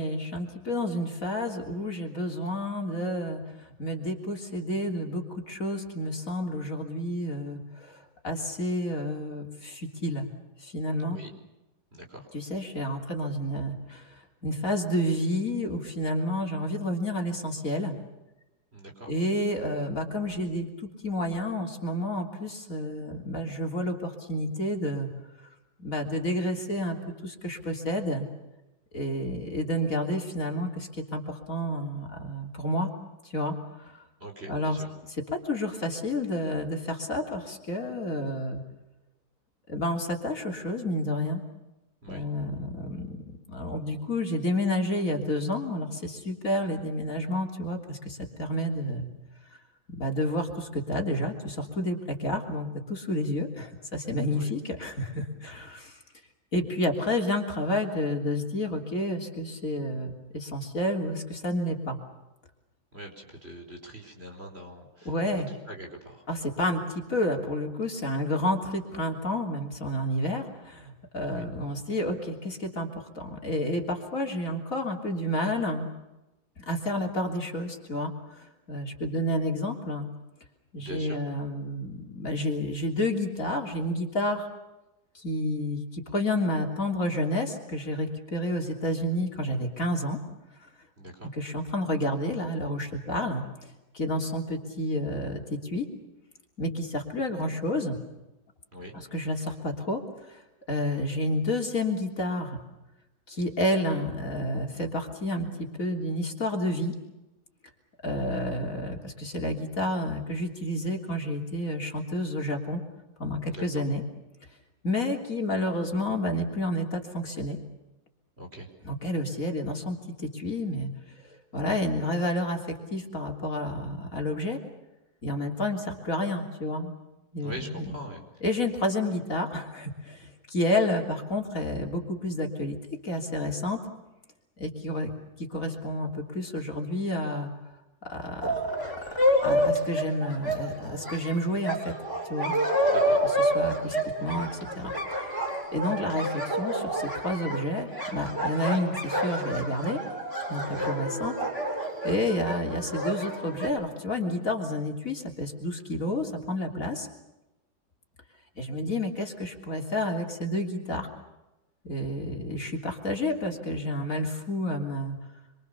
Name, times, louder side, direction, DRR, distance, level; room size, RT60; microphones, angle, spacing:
voice 1, 0.0-10.3 10.6-11.2 12.3-18.0 19.1-25.1 25.8-27.0 27.2-28.3 28.9-32.9 33.2-33.9 34.5-34.8 35.1-38.6 39.7-41.4 42.1-49.1 50.0-56.0 56.5-62.0 65.1-65.5 66.3-75.9 76.7-80.1 80.7-84.5 85.2-90.2 91.3-95.9 96.6-98.0 98.9-100.4 100.7-102.6 103.3-107.0 108.0-112.8 113.2-114.0 114.8-117.6 118.8-120.9 121.5-124.6 125.2-126.9 127.3-128.0 128.4-132.8 133.0-133.8 134.6-135.1 135.4-137.5 138.1-138.6 139.4-142.0 142.3-142.5 143.2-144.0 144.2-150.0 150.5-151.4 152.0-157.1 158.6-161.1 161.8-165.2, left 1 dB, 55° left, 2 dB, 3.7 m, -30 dB
voice 2, 11.9-12.2 18.7-19.1 34.2-34.9 42.0-42.2 54.3-54.5 62.9-66.2 71.2-71.4 80.8-81.2 91.0-91.3 98.7-98.9 113.5-113.8 118.4-118.7 127.4-128.2 142.9-143.2 143.8-144.3 150.7-150.9, right 1 dB, 35° right, 3 dB, 5.0 m, -42 dB
sound 1, 138.4-153.7, equal, 10° right, 7.0 m, -28 dB
26.5 x 25.0 x 7.0 m, 0.98 s
omnidirectional pair, 1.8 m